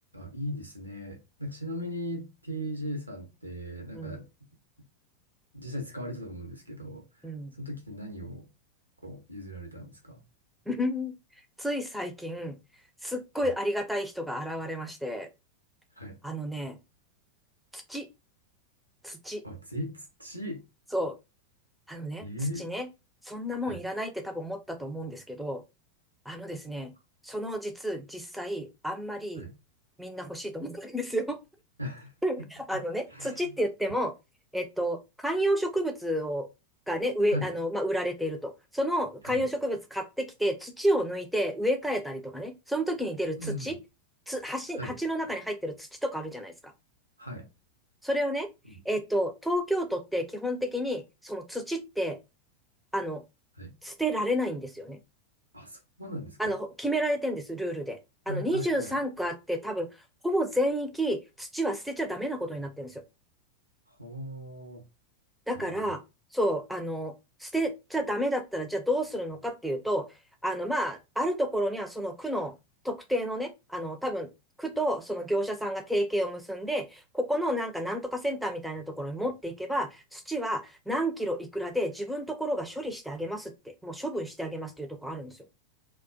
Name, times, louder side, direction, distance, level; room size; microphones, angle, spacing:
voice 1, 0.1-4.3 5.5-7.2 7.6-8.5 9.0-10.2 13.4-13.5 16.0-16.2 19.4-20.6 22.2-22.7 23.6-23.8 29.4-29.5 31.8-32.8 33.1-33.5 37.3-37.5 39.2-39.4 43.4-43.8 44.7-45.0 47.2-47.5 48.7-48.8 53.6-53.7 55.5-56.6 58.3-58.9 63.9-64.8 65.5-66.0, equal, 85° right, 0.8 m, -38 dB
voice 2, 10.7-11.2 11.6-12.6 13.0-15.3 16.2-16.8 17.7-18.1 19.0-19.4 20.9-21.1 21.9-22.3 22.6-22.9 23.2-25.6 26.3-26.9 27.2-29.4 30.0-31.4 32.2-34.1 34.5-36.5 36.9-43.8 44.3-46.7 48.0-48.5 48.8-52.2 52.9-53.2 53.8-55.0 56.4-58.0 58.3-59.9 60.2-63.0 65.5-66.0 66.3-67.1 67.4-70.1 70.4-72.5 72.8-74.3 74.6-85.4, equal, ahead, 0.4 m, -31 dB
2.3 x 2.2 x 2.5 m
figure-of-eight pair, 90°, 0 cm